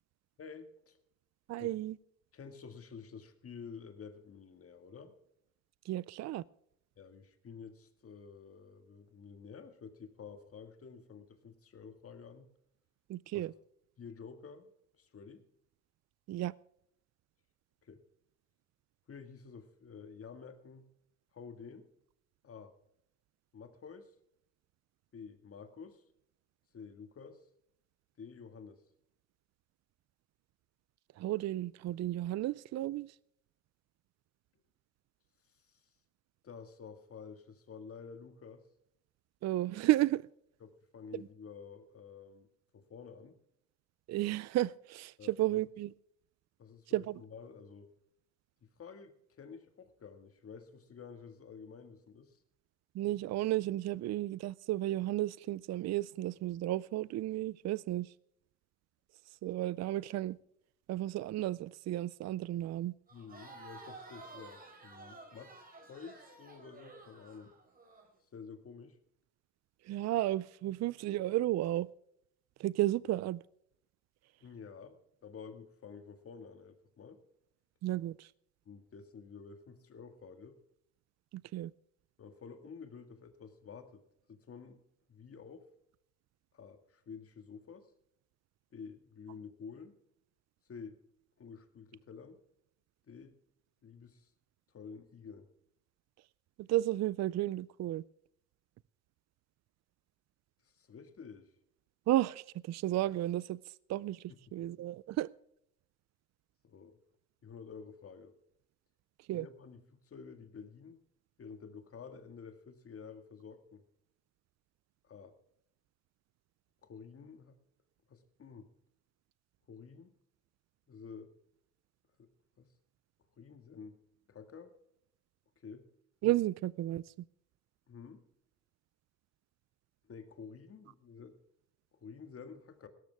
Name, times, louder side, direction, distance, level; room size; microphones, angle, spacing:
voice 1, 0.4-1.0 1.6-1.7 2.3-5.1 7.0-12.5 13.3-13.5 14.0-14.7 15.0-15.5 17.8-18.0 19.1-20.9 21.3-21.9 22.4-22.7 23.5-24.1 25.1-26.0 26.7-27.4 28.2-28.8 35.5-35.8 36.4-38.6 40.6-42.5 42.7-43.4 45.2-45.6 46.6-47.9 48.6-52.4 63.1-67.6 68.3-69.0 74.4-77.2 78.7-80.6 82.2-84.0 84.3-84.8 85.1-85.7 86.5-87.9 88.7-90.0 90.7-91.0 91.4-92.4 93.1-93.3 93.8-94.3 94.7-95.5 100.6-101.5 106.6-107.0 107.4-108.3 109.3-111.0 111.4-113.9 115.0-115.4 116.8-117.6 118.1-118.7 119.7-120.1 120.9-121.3 122.2-122.3 122.6-122.7 123.4-124.0 124.3-124.7 125.6-125.9 127.9-128.2 130.1-131.4 132.0-132.9, left 5 dB, 50° left, 1.9 m, -50 dB
voice 2, 1.5-2.0 5.9-6.4 13.1-13.5 16.3-16.5 31.2-33.1 39.4-40.3 44.1-45.9 46.9-47.2 52.9-58.1 59.4-60.4 60.9-62.9 69.9-71.9 72.6-73.4 77.8-78.3 81.3-81.7 96.6-98.0 102.1-103.6 103.9-104.2 104.5-105.3 109.3-109.5 126.2-127.0, right 15 dB, 60° right, 0.4 m, -33 dB
Crowd, 63.1-68.0, right 3 dB, 30° right, 4.3 m, -52 dB
17.0 x 13.5 x 3.5 m
cardioid pair, 90°, 30 cm